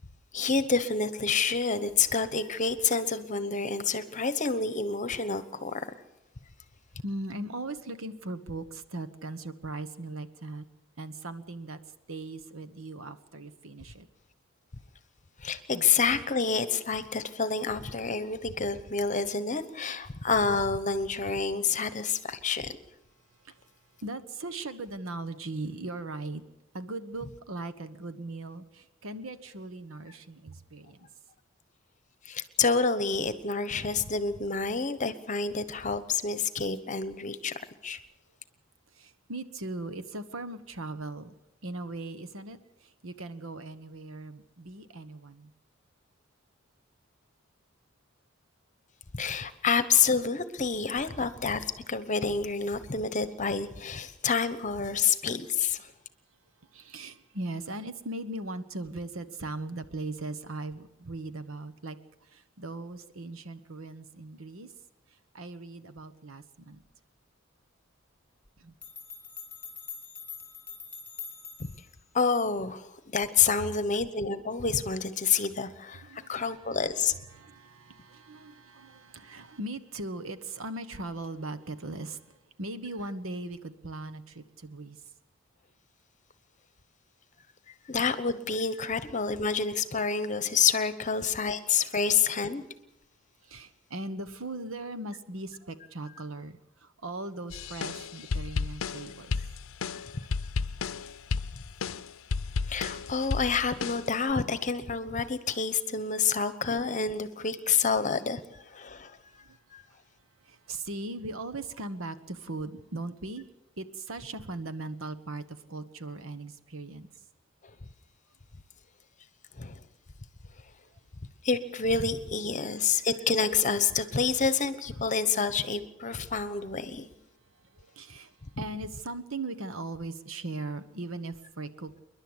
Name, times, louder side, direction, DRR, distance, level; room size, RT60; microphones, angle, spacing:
voice 1, 0.3-5.9 15.4-22.8 32.3-38.0 49.1-55.9 71.6-71.7 72.1-77.1 87.9-92.6 100.1-100.3 102.7-109.2 109.7-109.8 119.6-119.8 121.4-127.1, left 5 dB, 40° left, 13 dB, 1.0 m, -28 dB
voice 2, 7.0-10.6 11.0-11.8 12.1-14.1 15.7-15.8 23.4-23.5 24.0-26.4 26.7-31.1 38.9-41.3 41.6-45.5 56.7-62.0 62.3-64.7 65.3-66.8 68.6-68.7 73.6-73.7 76.0-85.0 93.4-99.3 109.4-109.6 110.4-113.5 113.8-117.1 127.7-132.0, right 2 dB, 85° right, 11 dB, 1.3 m, -39 dB
sound 1, 68.4-68.5 68.8-72.0, left 5 dB, 10° left, 3.3 m, -43 dB
sound 2, 97.5-104.3, left 4 dB, 85° left, 0.6 m, -33 dB
28.5 x 11.0 x 8.0 m, 0.94 s
head